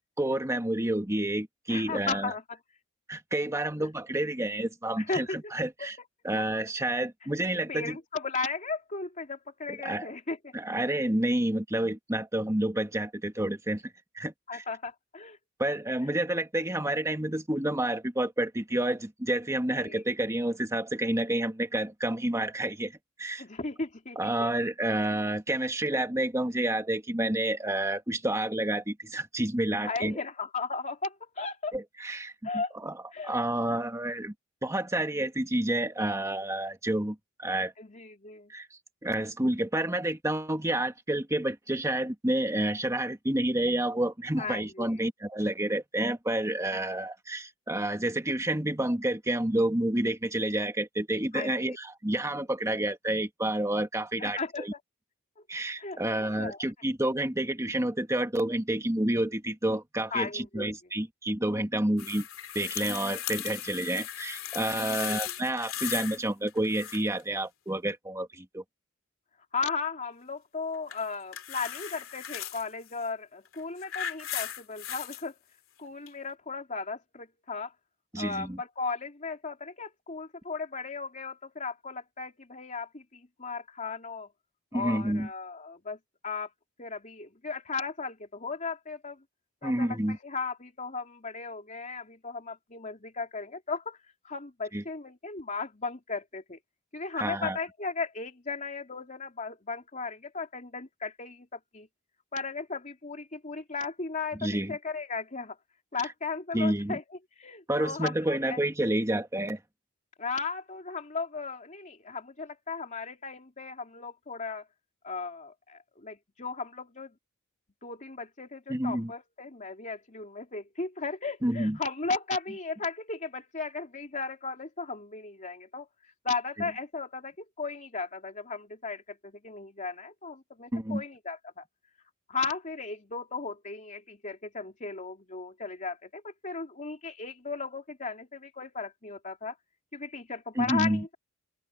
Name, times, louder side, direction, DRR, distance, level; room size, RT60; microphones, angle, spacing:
voice 1, 0.2-2.3 3.1-6.0 6.2-8.0 9.7-10.1 10.5-14.6 15.6-22.9 23.2-23.4 24.2-30.2 31.7-32.3 32.7-32.9 33.2-34.3 34.6-37.7 38.5-38.7 39.0-54.7 55.5-62.3 62.5-68.6 78.1-78.6 84.7-85.3 89.6-90.2 94.7-94.8 97.2-97.6 104.4-104.8 106.5-107.0 107.7-109.6 118.7-119.1 121.4-121.8 130.7-131.0 140.6-141.0, right 1 dB, 15° right, 2.0 m, -29 dB
voice 2, 1.7-2.4 5.0-5.4 5.8-5.9 6.4-6.5 7.7-10.5 14.5-15.4 16.1-16.2 19.7-20.0 23.4-24.5 29.8-31.7 32.4-32.7 33.1-33.4 37.8-38.5 44.4-44.9 51.3-51.8 54.2-54.8 55.8-56.6 60.1-60.7 64.9-65.2 69.5-75.4 75.8-77.7 78.2-84.3 84.7-86.0 86.2-86.5 86.8-89.2 89.6-94.0 94.2-96.6 96.9-101.9 102.3-105.6 105.9-107.0 107.4-108.6 110.2-114.6 115.0-117.1 117.8-125.9 126.2-131.6 132.3-139.5 139.9-141.1, left 4 dB, 35° left, 3.0 m, -36 dB
sound 1, 62.0-66.2 66.5-67.2 70.9-72.6 73.5-75.2 76.1-76.2, left 11 dB, 75° left, 3.0 m, -37 dB
open air
head